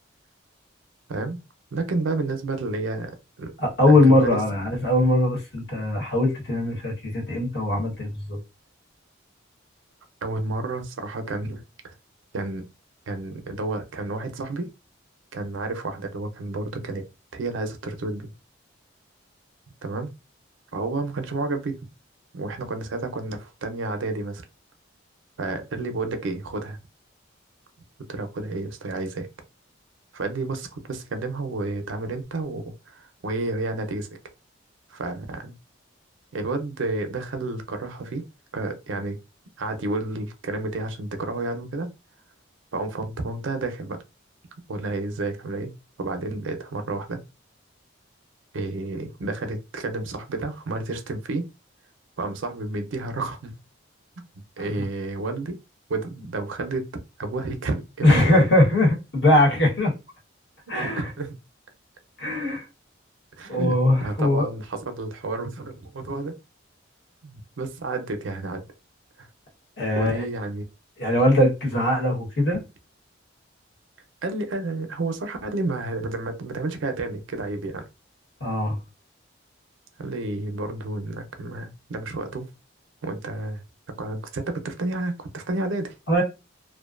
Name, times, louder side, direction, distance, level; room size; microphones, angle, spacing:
voice 1, 1.7-3.5 3.9-4.4 10.2-11.9 12.3-12.6 13.1-14.7 15.3-17.0 17.3-18.3 19.8-20.1 20.7-21.8 22.3-24.4 25.4-26.8 28.1-29.3 30.1-34.1 34.9-35.6 36.3-38.3 38.5-39.2 39.6-41.9 42.7-44.0 44.7-45.7 46.0-47.2 48.5-51.4 52.2-53.6 54.6-55.6 55.9-56.9 57.2-58.5 60.7-61.4 63.4-63.7 64.0-66.4 67.2-68.6 69.2-69.3 70.0-70.6 74.2-77.8 80.0-82.5 83.0-83.6 84.0-86.0, right 2 dB, 75° right, 0.5 m, -30 dB
voice 2, 3.6-8.4 58.0-59.9 60.7-61.1 62.2-62.7 63.5-64.5 69.8-70.3 71.0-72.6 78.4-78.8 86.1-86.2, left 1 dB, 55° left, 1.1 m, -21 dB
2.4 x 2.2 x 2.3 m
head